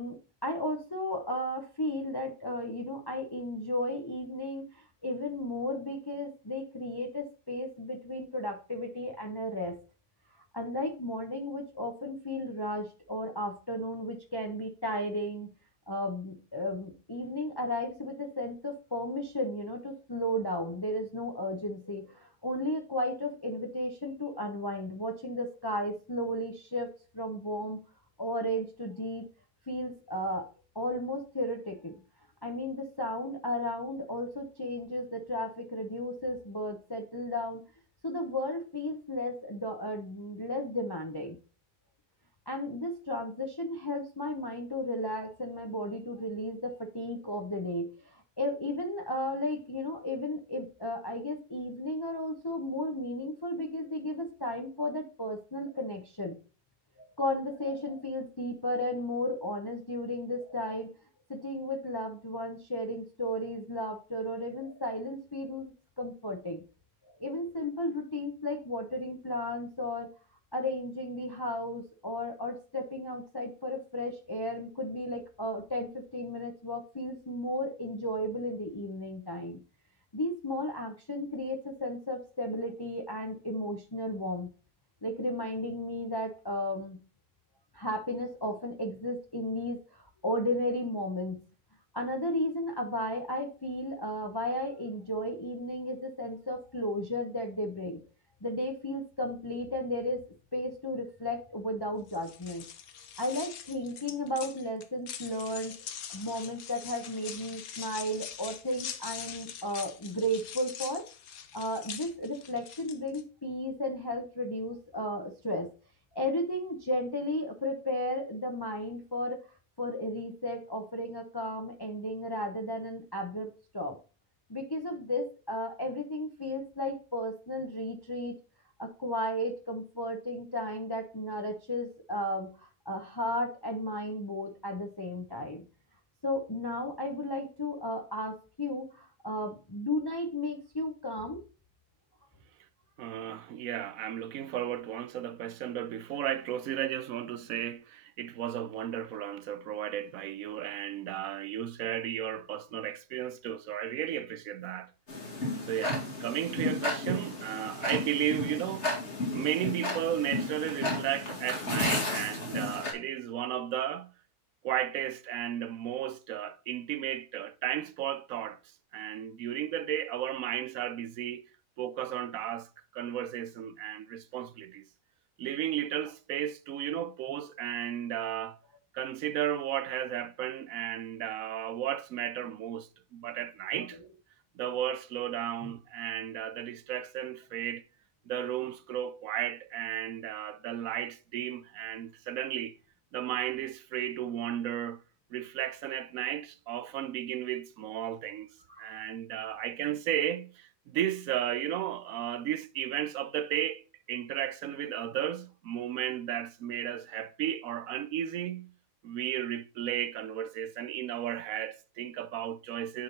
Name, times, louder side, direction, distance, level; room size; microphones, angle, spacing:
voice 1, 0.0-9.8 10.5-15.5 15.9-27.8 28.2-29.3 29.7-30.5 30.7-32.0 32.4-37.6 38.0-41.4 42.5-56.4 57.0-60.9 61.3-65.7 66.0-66.6 67.2-70.1 70.5-79.6 80.1-84.5 85.0-87.0 87.7-91.4 91.9-98.0 98.4-100.2 100.5-102.7 103.2-105.8 106.1-111.1 111.5-115.7 116.1-119.4 119.8-124.0 124.5-128.3 128.8-135.7 136.2-141.4 198.8-198.9, left 1 dB, 20° left, 0.8 m, -34 dB
sound 1, 102.1-113.2, left 8 dB, 70° left, 1.2 m, -43 dB
voice 2, 143.0-154.9 155.7-158.9 159.3-164.1 164.6-168.6 168.9-171.4 171.8-174.8 175.4-178.6 178.9-184.0 184.6-187.8 188.3-192.8 193.1-195.0 195.3-198.5 198.8-203.8 204.1-208.7 209.0-213.0, right 11 dB, 70° right, 0.9 m, -34 dB
Tick-tock, 155.1-162.9, left 1 dB, 45° left, 2.6 m, -33 dB
9.7 x 3.8 x 4.0 m
omnidirectional pair, 1.7 m